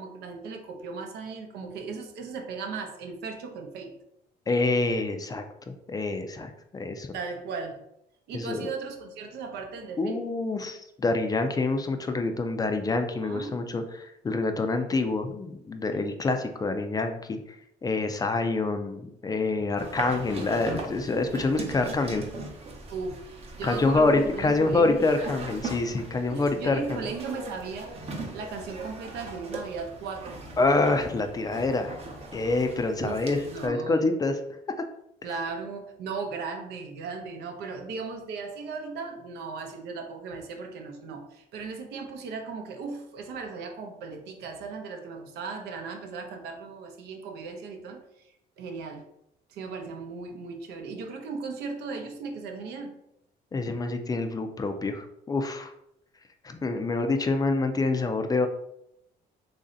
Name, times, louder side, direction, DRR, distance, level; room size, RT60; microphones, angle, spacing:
voice 1, 0.0-3.9 7.1-7.8 8.3-10.2 13.2-13.6 22.9-25.1 26.3-27.9 28.3-30.4 33.0-34.0 35.2-49.1 49.5-53.0, right 4 dB, 80° right, 5 dB, 0.7 m, -37 dB
voice 2, 4.5-7.1 8.3-8.7 10.0-17.4 17.8-22.2 23.6-27.1 30.6-32.0 32.3-34.4 53.5-55.7 56.4-58.5, left 3 dB, 20° left, 6 dB, 0.4 m, -26 dB
sound 1, 19.8-33.7, right 2 dB, 35° right, 0.7 m, -40 dB
3.1 x 2.6 x 3.8 m, 0.77 s
cardioid pair, 110°, 17 cm